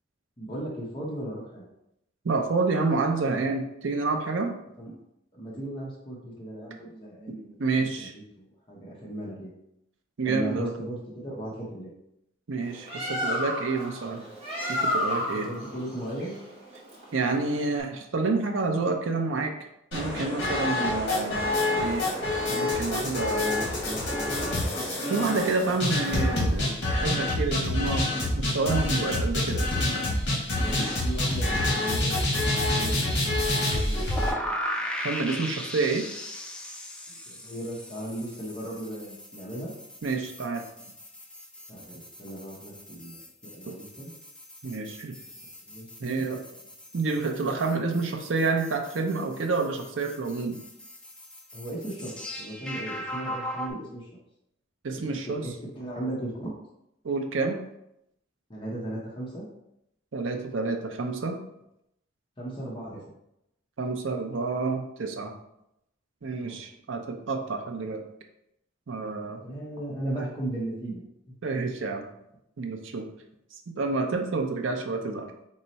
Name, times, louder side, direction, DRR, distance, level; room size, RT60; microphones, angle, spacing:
voice 1, 0.4-1.7 4.8-4.9 5.3-9.5 10.2-11.9 15.5-16.4 23.3-24.6 30.6-34.3 37.3-39.7 41.7-44.1 45.6-46.2 51.5-54.0 55.3-56.5 58.5-59.5 62.4-63.0 66.4-66.6 69.4-71.0 71.3-71.4, right 1 dB, 25° left, -5 dB, 0.8 m, -37 dB
voice 2, 2.2-4.6 7.6-8.1 10.2-10.7 12.5-14.3 14.7-15.5 17.1-19.5 19.9-22.1 22.5-23.6 24.8-28.1 28.3-30.1 35.0-36.1 40.0-40.6 43.7-43.8 44.6-45.2 46.0-46.4 46.9-50.6 54.8-55.5 57.0-57.6 60.1-61.5 63.8-65.4 66.2-68.0 68.9-69.4 70.1-70.3 71.4-72.1 72.6-73.1 73.7-75.3, right 3 dB, 85° right, 4 dB, 0.5 m, -29 dB
Bird, 12.6-17.8, left 1 dB, 30° right, 0.9 m, -32 dB
sound 1, 19.9-34.3, left 1 dB, 60° left, 1.4 m, -27 dB
sound 2, 34.1-53.7, equal, 5° left, 0.3 m, -39 dB
4.5 x 2.1 x 4.0 m, 0.82 s
head